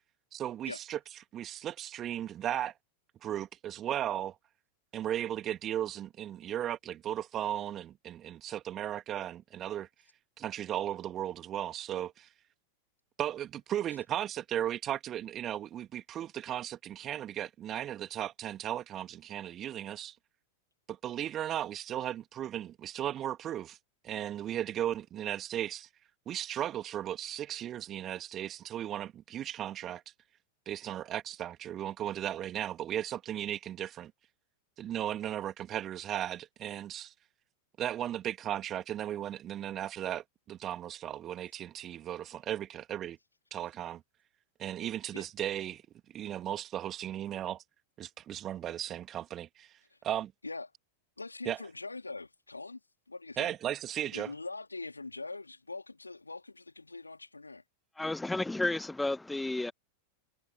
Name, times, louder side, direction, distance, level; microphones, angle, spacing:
voice 1, 0.3-1.0 1.3-2.7 3.2-4.3 4.9-9.9 10.4-12.3 13.2-20.1 21.0-23.8 24.0-25.9 26.3-30.0 30.7-34.1 34.8-37.1 37.8-43.2 43.5-44.0 44.6-45.8 46.1-47.6 48.0-49.7 50.0-50.3 51.5-51.6 53.4-54.3, right 11 dB, 30° right, 2.2 m, -36 dB
voice 2, 51.2-52.8 53.1-53.5 54.1-57.6, left 3 dB, 80° left, 2.9 m, -43 dB
voice 3, 58.0-59.7, left 2 dB, 5° left, 1.1 m, -32 dB
figure-of-eight pair, 90°, 0 cm